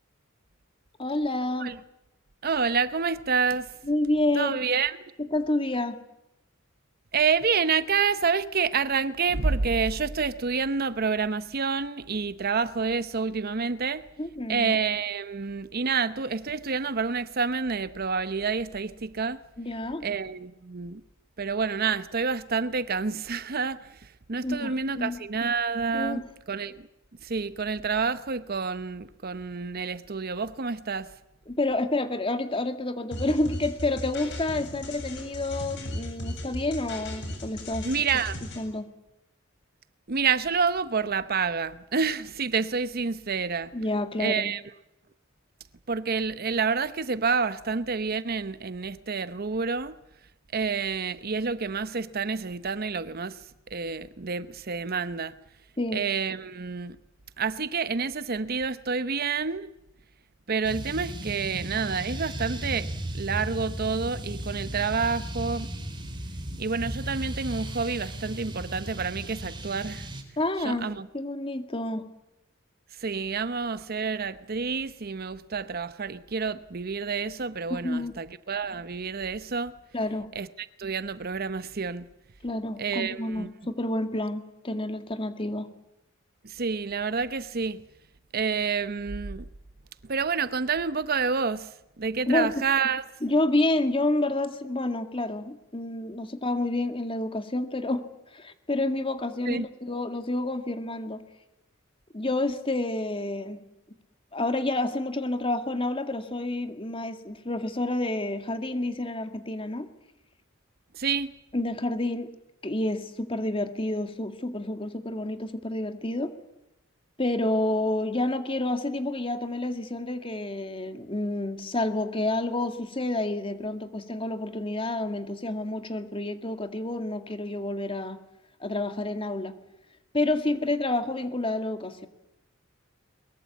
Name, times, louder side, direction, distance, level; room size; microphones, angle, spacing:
voice 1, 1.0-1.7 3.9-4.6 5.2-6.0 14.2-14.7 19.6-20.1 24.4-25.2 25.9-26.3 31.5-37.9 38.6-38.9 43.7-44.5 55.8-56.0 70.4-70.9 71.1-72.0 77.8-78.1 79.9-80.3 82.4-85.7 92.3-92.5 93.2-98.0 98.3-101.2 102.1-103.6 104.3-109.9 111.5-112.3 112.6-116.4 117.2-128.2 128.6-129.5 130.1-132.1, left 2 dB, 25° left, 2.1 m, -29 dB
voice 2, 2.4-3.7 4.3-5.0 7.1-14.0 14.5-19.4 20.0-21.0 21.4-26.9 27.2-31.1 37.8-38.4 40.1-43.7 44.2-44.6 45.9-50.0 50.5-53.4 53.7-55.4 55.9-57.0 57.4-59.7 60.5-65.7 66.6-70.1 70.6-71.1 73.0-79.7 80.3-82.1 82.8-83.5 86.4-87.8 88.3-89.4 90.1-93.0 99.5-99.7 110.9-111.3, right 5 dB, 50° right, 0.8 m, -28 dB
sound 1, 33.1-38.6, left 1 dB, 60° left, 7.3 m, -36 dB
sound 2, 60.6-70.2, right 1 dB, 25° right, 3.7 m, -36 dB
22.5 x 22.0 x 8.4 m
head